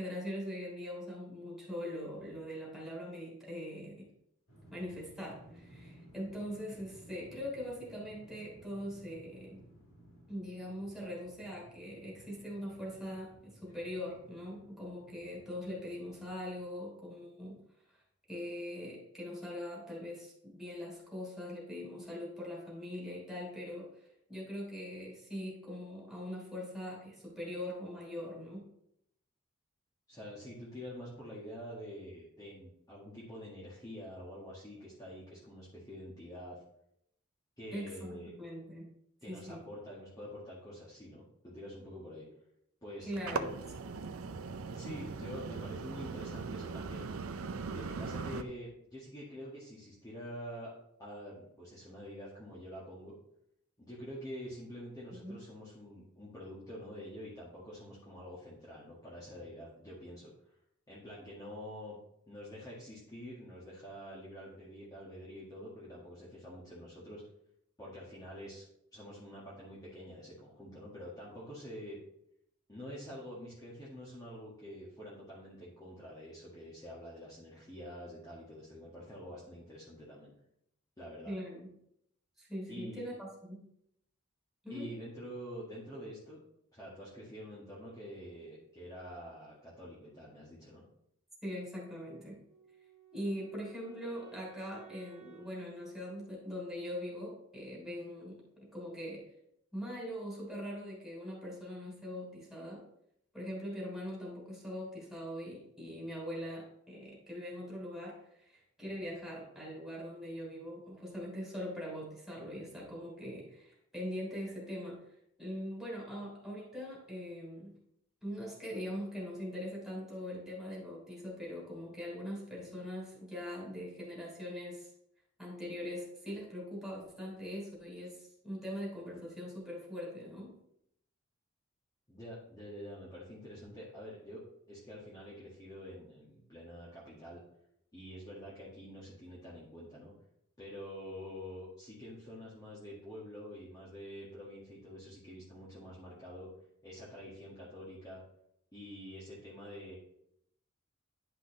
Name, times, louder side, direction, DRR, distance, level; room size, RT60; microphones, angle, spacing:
voice 1, 0.0-4.1 4.7-9.7 10.3-17.6 18.3-28.7 37.7-38.9 39.3-39.6 43.0-43.6 55.1-55.4 81.2-81.7 82.4-83.7 84.6-84.9 91.4-92.4 93.1-99.2 99.7-102.8 103.3-115.0 115.4-117.8 118.2-124.9 125.4-130.6, equal, ahead, -5 dB, 3.2 m, -42 dB
sound 1, 4.5-16.7, right 1 dB, 85° left, 3.3 m, -58 dB
voice 2, 30.1-36.6 37.6-38.3 39.2-42.3 42.8-43.6 44.7-47.1 47.7-50.7 51.0-53.2 53.8-60.3 60.9-62.0 62.3-67.2 67.8-68.6 68.9-72.0 72.7-80.3 81.0-81.3 82.7-83.0 84.7-86.4 86.7-90.9 132.1-137.4 137.9-140.1 140.6-146.5 146.8-148.2 148.7-150.0, equal, 20° left, -8 dB, 1.8 m, -47 dB
sound 2, 43.0-48.4, right 4 dB, 75° right, 0.5 m, -40 dB
Wind instrument woodwind instrument, 92.4-97.5, right 10 dB, 55° right, 1.5 m, -58 dB
10.5 x 5.6 x 3.2 m, 0.75 s
head